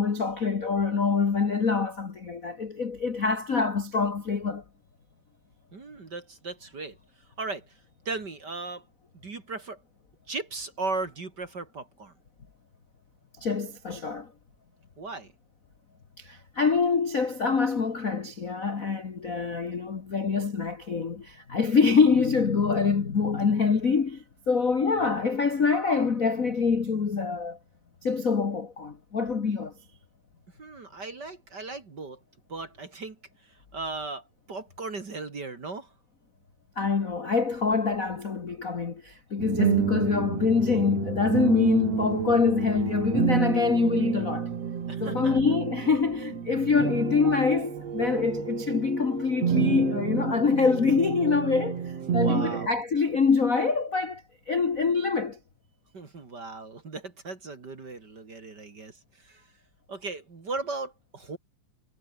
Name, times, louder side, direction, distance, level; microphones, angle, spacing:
voice 1, 0.0-4.6 13.4-14.3 16.2-27.6 28.0-29.7 36.7-44.5 45.0-55.4, left 5 dB, 35° left, 1.4 m, -25 dB
voice 2, 5.7-7.0 7.4-7.8 8.0-8.8 9.2-9.8 10.3-12.1 15.0-15.3 30.6-32.2 32.5-35.9 44.9-45.4 52.1-52.8 55.9-59.5 59.9-61.4, right 3 dB, 35° right, 2.6 m, -37 dB
sound 1, 39.4-52.7, right 7 dB, 50° right, 3.2 m, -29 dB
omnidirectional pair, 3.8 m